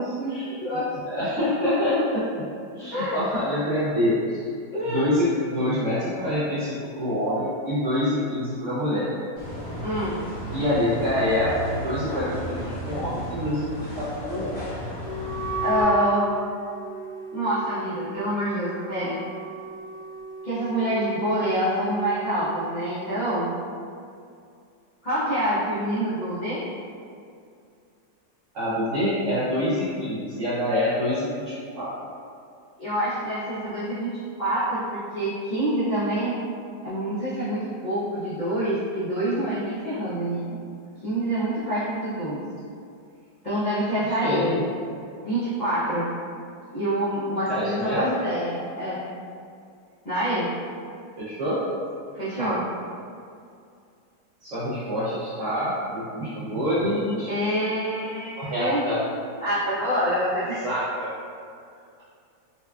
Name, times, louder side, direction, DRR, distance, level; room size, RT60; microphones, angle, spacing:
voice 1, 0.0-0.3 0.6-0.9 2.9-3.2 4.7-5.0 9.8-10.2 15.6-16.3 17.3-19.2 20.4-23.5 25.0-26.6 32.8-36.4 36.8-40.6 41.0-42.4 43.4-44.7 45.2-46.1 46.7-49.0 50.0-50.5 52.1-52.6 57.2-58.8 59.4-60.6, right 1 dB, 70° left, -13 dB, 0.4 m, -26 dB
voice 2, 1.1-2.5 2.8-4.5 4.9-9.1 10.5-11.5 11.8-14.6 28.5-31.9 44.1-44.5 47.5-48.2 51.2-51.6 52.4-52.6 54.4-57.6 58.4-59.0 60.6-61.1, left 1 dB, 70° right, -10 dB, 0.7 m, -26 dB
sound 1, 9.4-15.8, equal, 50° left, 1.3 m, -34 dB
Wind instrument woodwind instrument, 15.0-22.0, right 2 dB, 50° right, 1.1 m, -34 dB
4.1 x 2.3 x 2.2 m, 2.4 s
omnidirectional pair, 1.9 m